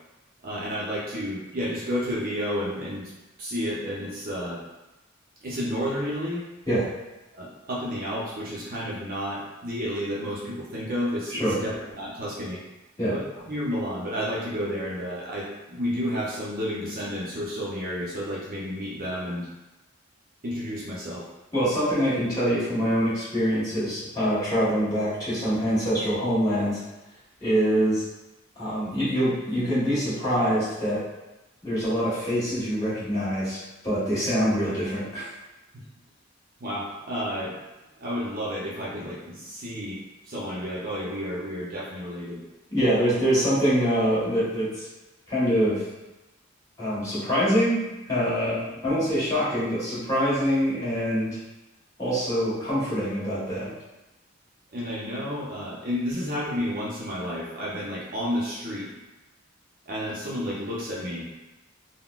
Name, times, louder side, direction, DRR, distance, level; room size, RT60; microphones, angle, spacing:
voice 1, 0.4-3.0 3.4-4.6 5.4-6.4 7.3-12.6 13.1-19.5 20.4-21.3 35.7-35.8 36.6-37.6 38.0-40.0 40.2-42.4 54.7-58.9 59.9-61.3, equal, 45° right, -6 dB, 0.6 m, -31 dB
voice 2, 21.5-26.8 27.4-28.0 28.6-31.0 31.6-33.6 33.8-35.3 42.7-44.9 45.3-45.8 46.8-47.8 48.1-51.4 52.0-53.7, equal, 20° left, -12 dB, 1.5 m, -24 dB
3.8 x 2.0 x 2.3 m, 1.0 s
head